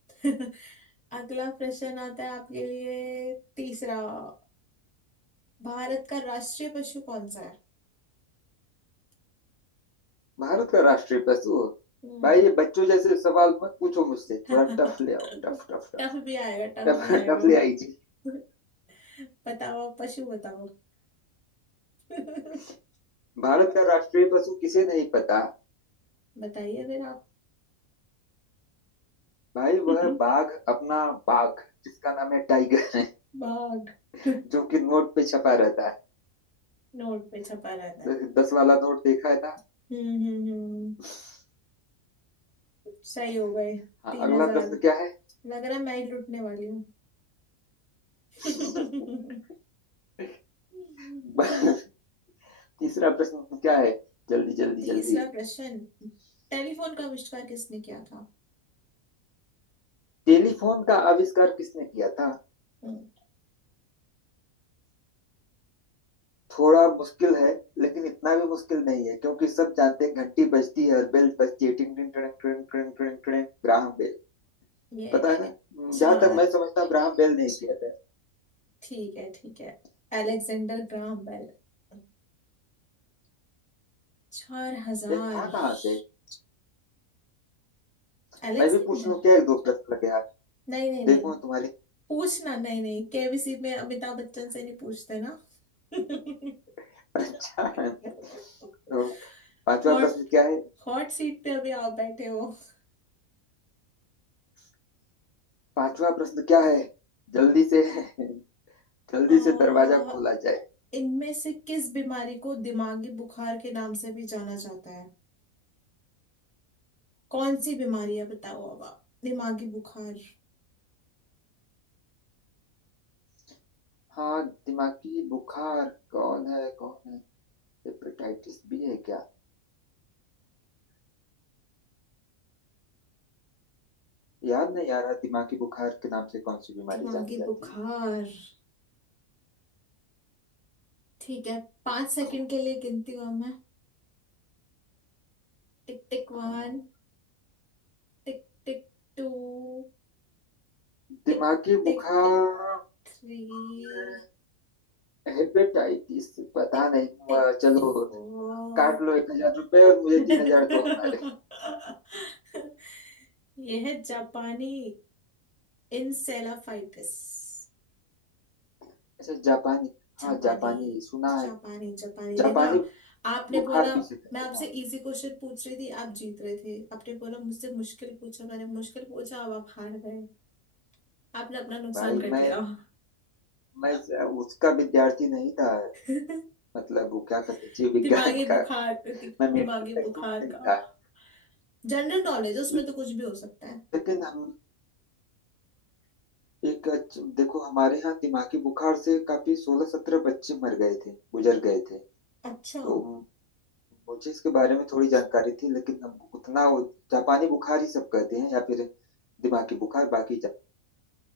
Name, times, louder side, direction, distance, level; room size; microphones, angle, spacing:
voice 1, 0.2-4.3 5.6-7.6 12.0-12.5 14.5-14.9 15.3-15.6 16.0-17.6 18.2-18.4 18.9-20.7 22.1-22.6 26.4-27.2 29.9-30.2 33.3-33.9 34.2-34.5 36.9-38.1 39.9-41.0 43.0-44.8 45.4-46.9 48.3-49.5 50.7-51.5 54.8-56.1 56.5-58.3 62.8-63.1 74.9-75.4 75.9-76.4 78.8-79.7 80.1-81.5 81.9-82.0 84.3-86.0 88.4-89.2 90.7-91.3 92.1-95.4 95.9-96.6 98.0-98.4 98.9-99.4 99.8-100.1 100.9-102.7 109.3-110.1 110.9-115.1 117.3-118.9 119.2-120.3 136.9-138.5 141.2-143.6 145.9-146.9 148.3-148.4 148.7-148.8 149.2-149.9 151.3-151.4 151.9-152.0 153.0-154.2 156.7-156.8 157.3-157.4 158.1-159.0 160.2-163.3 163.6-165.0 165.9-167.5 170.2-171.0 171.4-172.8 173.2-174.0 174.3-180.3 181.3-182.8 186.0-186.4 187.6-187.7 188.0-190.7 191.2-191.4 191.8-193.8 202.4-203.1, left 1 dB, 5° left, 0.9 m, -33 dB
voice 2, 10.4-11.7 12.2-15.8 16.9-17.9 23.4-25.5 29.5-31.5 32.0-33.1 34.2-34.3 34.5-35.9 38.0-39.6 41.0-41.2 44.2-45.1 48.4-48.8 50.2-50.4 51.0-51.8 52.8-54.0 54.3-55.3 60.3-62.4 66.5-74.2 75.1-77.9 85.1-86.0 88.6-90.2 91.0-91.7 97.1-97.9 98.9-99.1 99.7-100.6 105.8-106.9 107.3-108.4 109.1-110.6 124.2-127.2 127.9-129.2 134.4-137.5 146.5-146.8 151.3-152.8 153.5-154.2 155.3-158.1 158.8-161.1 169.2-169.9 170.2-171.5 172.4-172.8 173.7-173.9 174.5-174.6 181.9-182.5 183.8-185.9 186.9-188.6 189.4-189.6 190.4-190.8 192.7-192.8 193.9-194.5 196.6-201.0 201.3-202.0 202.8-203.2 204.1-206.2 206.4-208.9 209.4-210.5, left 3 dB, 65° left, 0.6 m, -24 dB
2.8 x 2.0 x 3.3 m
omnidirectional pair, 1.4 m